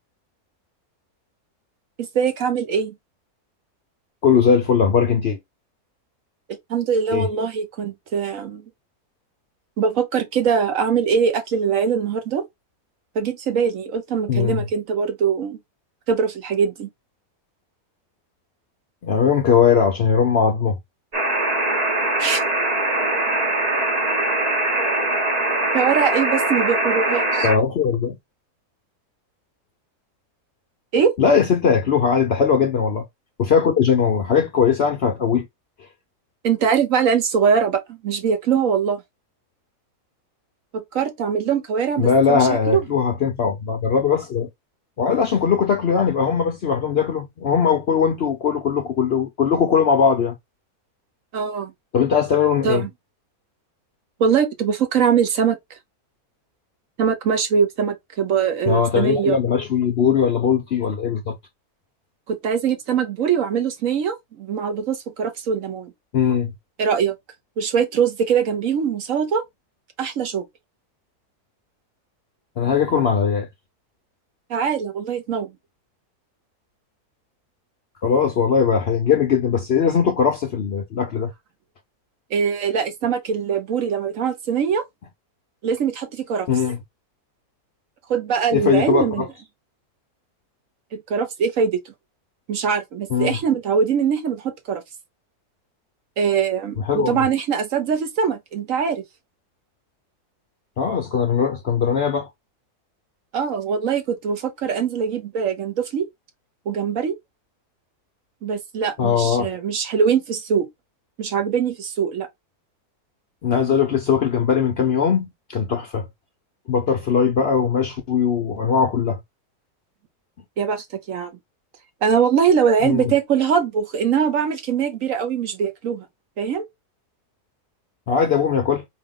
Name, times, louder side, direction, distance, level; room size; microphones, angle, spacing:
voice 1, 2.0-3.0 4.5-4.6 6.7-8.7 9.8-12.4 13.1-15.6 16.1-16.9 22.2-22.4 25.7-27.5 30.9-31.1 36.4-39.0 40.7-42.8 51.3-51.7 52.6-52.9 54.2-55.6 57.0-59.4 62.3-65.9 66.8-67.1 67.6-69.4 70.0-70.4 74.5-75.5 82.3-84.8 85.6-86.5 88.1-89.3 90.9-91.9 92.5-94.8 96.2-99.0 103.3-106.1 106.7-107.2 108.4-110.7 111.2-112.3 120.6-121.3 122.0-126.1 126.4-126.6, right 7 dB, 60° right, 1.2 m, -22 dB
voice 2, 4.2-5.4 7.1-7.3 14.3-14.6 19.0-20.8 27.4-28.2 31.2-33.0 33.4-35.5 42.0-44.5 45.0-50.3 51.9-52.8 58.7-61.3 66.1-66.5 72.6-73.5 78.0-81.3 86.5-86.8 88.5-89.3 93.1-93.4 96.8-97.2 100.8-102.3 109.0-109.5 113.4-116.1 116.7-119.2 122.8-123.1 128.1-128.8, left 6 dB, 55° left, 0.7 m, -19 dB
sound 1, 21.1-27.6, right 2 dB, 30° right, 0.8 m, -22 dB
4.4 x 2.8 x 3.7 m
omnidirectional pair, 1.6 m